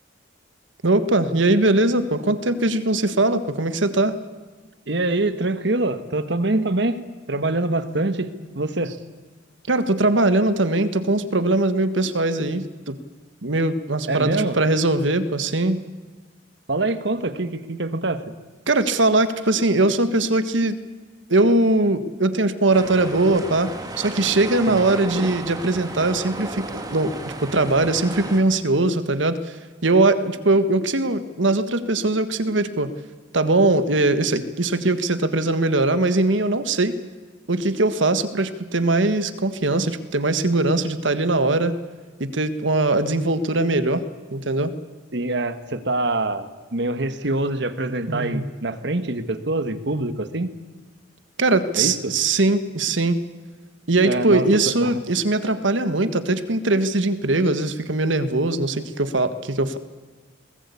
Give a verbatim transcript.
Opa, e aí, beleza, pô? Quanto tempo que a gente não se fala, pô? Como é que você tá? E aí, tranquilo? Tô, tô bem, tô bem. Trabalhando bastante. Você? Cara, tô trabalhando também, tô com uns problemas meio pessoais aí, tô meio umas É paradas tipo, pra mesmo? resolver, pô, assim. Fala aí, conta, o que, que, que acontece? Cara, te falar que, tipo assim, eu sou uma pessoa que eu, eu tenho, tipo, uma oratória boa, pá, só que chega na hora de, de apresentar, eu sempre fico, no, tipo, trabalho, eu sempre fico meio ansioso, tá ligado? E eu, a- tipo, eu, eu consigo, nas outras pessoas eu consigo ver, tipo, tá bom, é, isso, aqui- isso aqui é o que você tá precisando melhorar, mas em mim eu não sei o que que eu faço pra, tipo, ter mais confiança, tipo, ter mais segurança de estar ali na hora e ter uma a desenvoltura melhor, entendeu? Sim, é, você tá meio receoso de apresentar aí na frente de pessoas, em público, assim? Cara, É s- isso? sim, sim. E aí, É, tipo, nossa, isso, tá. isso me atrapalha muito, até, tipo, em entrevista de emprego, às vezes fica meio nervoso, não sei o que que eu falo, o que que eu falo.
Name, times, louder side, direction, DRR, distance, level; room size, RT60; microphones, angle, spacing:
voice 1, 0.8-4.2 9.7-13.0 13.4-15.8 18.7-20.8 21.3-23.7 24.0-29.5 29.8-32.9 33.3-36.9 37.5-41.8 42.2-44.0 44.3-44.7 48.1-48.4 51.4-53.2 53.9-59.8, right 2 dB, 80° right, 11 dB, 1.5 m, -21 dB
voice 2, 4.9-9.0 14.1-14.6 16.7-18.3 24.7-24.8 45.1-50.5 51.7-52.2 54.0-54.5 54.8-55.0, right 2 dB, 65° right, 11 dB, 1.5 m, -25 dB
sound 1, 22.7-28.4, right 2 dB, 20° right, 2.6 m, -34 dB
21.5 x 19.5 x 8.5 m, 1.4 s
head